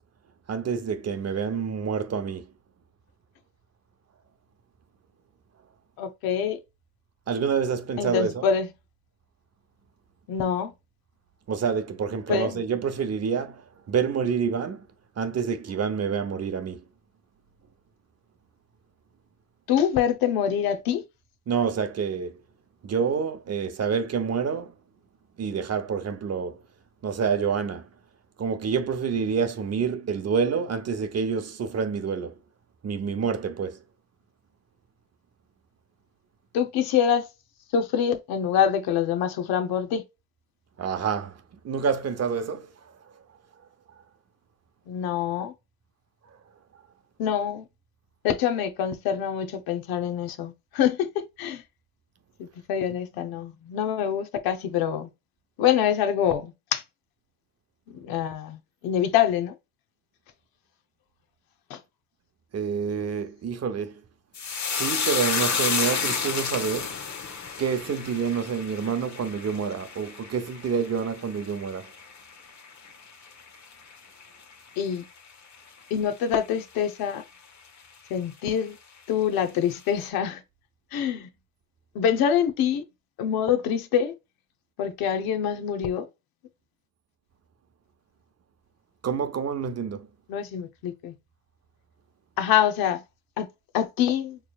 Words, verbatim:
antes de que me vean muerto a mí. Ok. ¿Alguna vez has pensado Entonces eso? puede. No. O sea, de que, por ejemplo, no Pues. sé, yo preferiría ver morir a Iván antes de que Iván me vea morir a mí. ¿Tú verte morir a ti? No, o sea, que yo eh, saber que muero y dejar, por ejemplo, no sé, a Joana. Como que yo preferiría asumir el duelo antes de que ellos sufran mi duelo. Mi, mi muerte, pues. ¿Tú quisieras sufrir en lugar de que los demás sufran por ti? Ajá. ¿Nunca has pensado eso? No, no. De hecho, me consterna mucho pensar en eso. Si te soy honesta, no. No me gusta casi, pero bueno, es algo ah, inevitable, ¿no? Eh, híjole. Sí, pero no sé, me da tristeza saber qué sentiría, no sé, mi hermano cuando yo muera. O qué sentiría Joana cuando yo muera. Y, y no te da tristeza sentir tú la tristeza. Pensar en ti, modo triste, porque alguien más murió. ¿Cómo? ¿Cómo? No entiendo. No sé si me explique. Ajá, o sea, a, a ti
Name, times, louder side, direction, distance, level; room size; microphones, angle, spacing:
voice 1, 0.5-2.5 7.3-8.5 11.5-14.9 15.2-16.8 21.5-22.4 22.8-24.8 25.4-26.6 27.0-27.9 28.4-32.4 32.8-33.8 40.8-43.2 43.9-44.0 46.2-46.4 62.5-64.0 64.7-67.0 67.6-71.9 89.0-90.1, right 6 dB, 45° right, 0.7 m, -28 dB
voice 2, 6.0-6.6 8.0-8.7 10.3-10.7 12.3-12.6 19.7-21.0 36.5-37.3 37.7-40.0 44.9-45.5 47.2-47.6 48.2-51.6 52.4-55.1 55.6-56.8 58.0-59.5 61.7-61.8 74.8-75.0 75.9-77.2 78.1-78.8 79.1-80.4 80.9-81.3 81.9-82.8 83.2-84.1 84.8-86.1 90.3-91.1 92.4-93.0 93.4-93.5 93.7-94.4, left 9 dB, 85° left, 0.7 m, -25 dB
sound 1, 64.3-73.0 73.3-73.9 74.2-74.4, left 6 dB, 50° left, 0.9 m, -31 dB
4.7 x 3.1 x 2.3 m
supercardioid pair, 70°, 36 cm